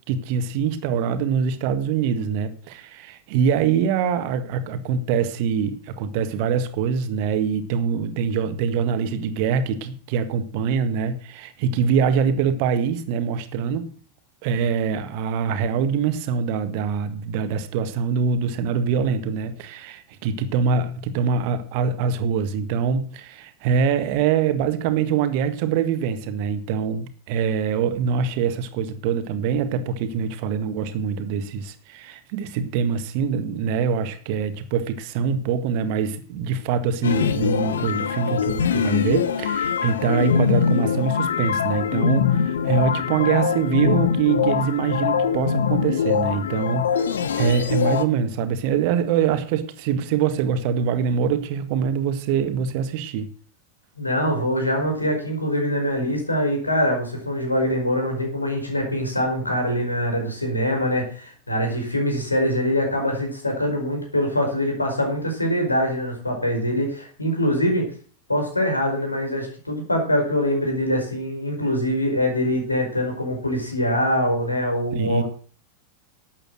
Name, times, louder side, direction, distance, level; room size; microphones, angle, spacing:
voice 1, 0.0-13.9 14.4-53.3 74.9-75.2, right 7 dB, 45° right, 1.7 m, -24 dB
sound 1, 37.0-48.0, left 7 dB, 65° left, 1.2 m, -23 dB
voice 2, 54.0-67.9 68.3-75.2, equal, 80° left, 5.0 m, -23 dB
12.5 x 8.8 x 6.3 m
figure-of-eight pair, 90°, 0 cm